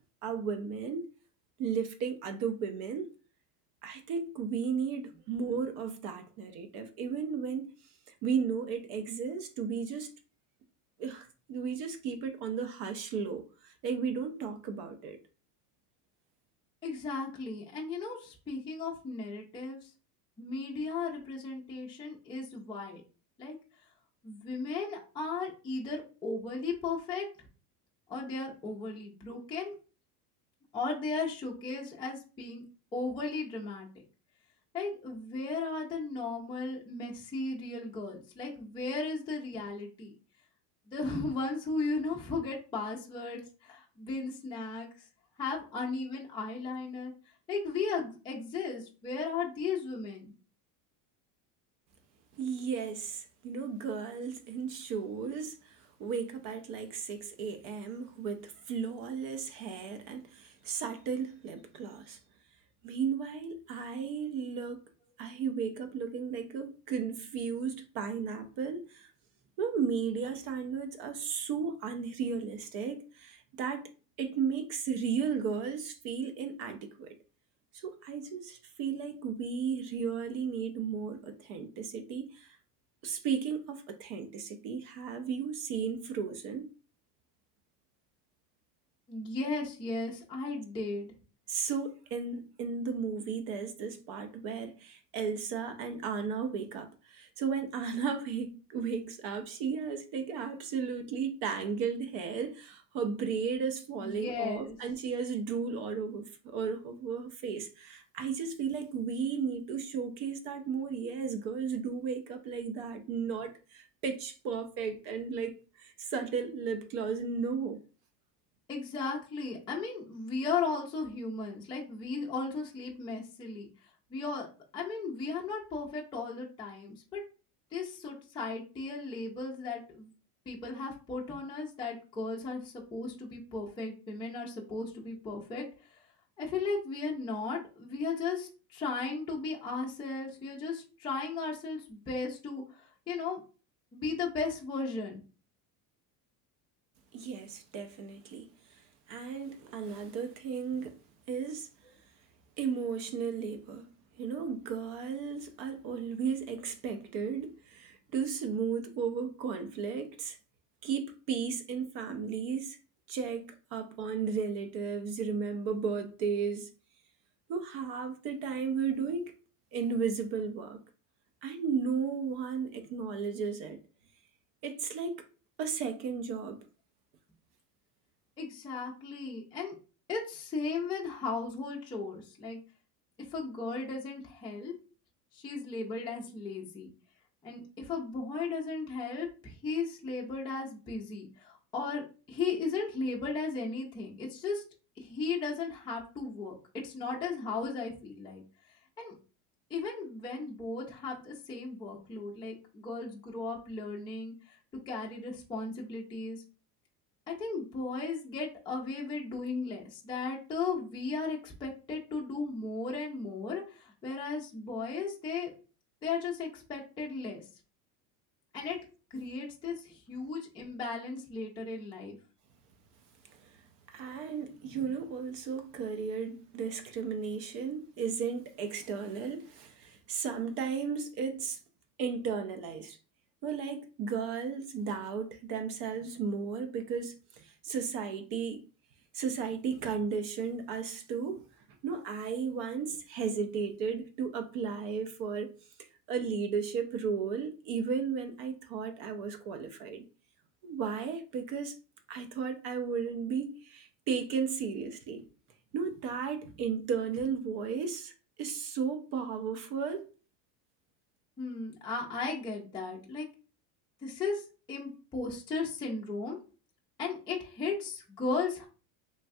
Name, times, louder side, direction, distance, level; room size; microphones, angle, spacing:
voice 1, 0.2-1.0 1.6-3.1 3.8-7.7 8.1-10.1 11.0-15.2 52.4-62.2 62.8-64.8 65.2-69.1 69.6-73.9 74.2-77.1 77.7-82.6 83.0-86.7 91.5-117.8 147.1-148.5 149.1-150.9 151.3-151.7 152.6-153.9 154.2-160.4 160.8-162.8 163.1-166.7 167.5-169.3 169.7-170.8 171.4-173.8 174.6-175.2 175.6-176.6 223.3-223.6 223.9-231.6 232.0-233.0 233.4-238.7 239.1-241.4 241.8-245.5 246.1-250.0 250.6-251.8 252.1-255.2 255.7-258.1 258.4-260.0, right 6 dB, 55° right, 0.6 m, -34 dB
voice 2, 16.8-19.9 20.4-23.0 23.4-23.6 24.2-27.3 28.1-29.7 30.7-32.6 32.9-34.0 34.7-40.1 40.9-44.9 45.4-47.1 47.5-50.3 89.1-91.1 104.0-104.8 118.7-123.7 124.1-124.5 124.7-127.2 127.7-130.1 130.5-135.9 136.4-143.4 143.9-145.2 149.8-150.0 178.4-179.8 180.1-182.6 183.2-184.7 185.3-186.9 187.4-194.6 195.0-196.6 196.8-198.4 199.0-199.2 199.7-204.6 204.9-206.4 207.3-215.5 216.0-217.4 218.5-218.8 219.1-222.2 261.4-263.3 264.0-266.4 267.0-268.7, left 4 dB, 10° left, 0.4 m, -36 dB
3.2 x 2.3 x 2.6 m
supercardioid pair, 125°, 48 cm